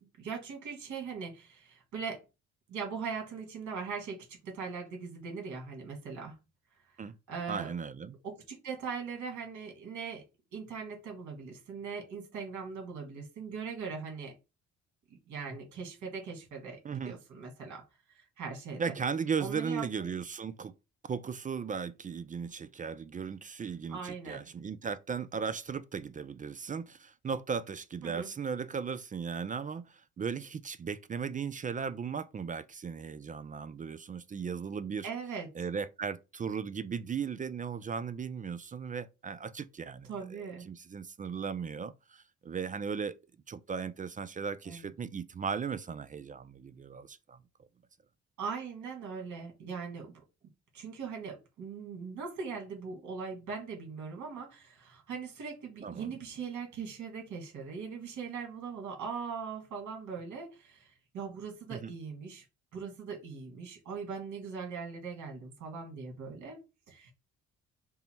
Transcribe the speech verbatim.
Ya, çünkü şey, hani, böyle, ya, bu hayatın içinde var, her şey küçük detaylarda gizli denir ya, hani, mesela. Hı. Eee, Aynen öyle. o küçük detayları, hani, ne internette bulabilirsin ne Instagram'da bulabilirsin. Göre göre, hani, yani, keşfede keşfede Hı hı. gidiyorsun mesela her Ya, şeyde. kendi Onları gözlerinle yaptığın görüyorsun. Ko kokusu belki ilgini çeker, görüntüsü ilgini çeker. Aynen. Şimdi internetten araştırıp da gidebilirsin. Nokta atışı Hı hı. gidersin, öyle kalırsın yani ama böyle hiç beklemediğin şeyler bulmak mı belki seni heyecanlandırıyor? Sonuçta yazılı bir, eee, Evet. rehber turu gibi değil de ne olacağını bilmiyorsun ve, eee, açık yani. Eee, Tabii. kimse seni sınırlamıyor ve, hani, öyle çok daha enteresan şeyler Evet. keşfetme ihtimali mi sana heyecanlı geliyor, alışkanlık oldu mesela? Aynen öyle. Yani, bu çünkü, hani, n nasıl geldi bu olay ben de bilmiyorum ama, hani, sürekli bir Tamam. yeni bir şeyler keşfede keşfede, yeni bir şeyler bula bula, "A!" falan böyle. "Ya, burası Hı da hı. iyiymiş, burası da iyiymiş. Ay, ben ne güzel yerlere geldim." falan diye böyle.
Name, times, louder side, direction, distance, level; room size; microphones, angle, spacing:
voice 1, 0.2-2.2 2.7-6.4 7.3-7.7 8.2-10.2 10.5-14.3 15.1-17.8 18.1-18.9 19.4-20.1 23.9-24.5 28.0-28.3 35.0-35.5 40.0-40.7 44.6-44.9 48.4-50.2 50.7-60.9 61.1-62.5 62.7-66.6 66.9-67.1, right 5 dB, 75° right, 1.8 m, -40 dB
voice 2, 7.5-8.2 16.8-17.1 18.8-20.7 21.0-35.1 35.6-40.1 40.7-43.1 43.5-47.4 55.8-56.2 61.7-61.9, right 6 dB, 25° right, 0.3 m, -37 dB
5.4 x 2.1 x 4.3 m
cardioid pair, 90°, 30 cm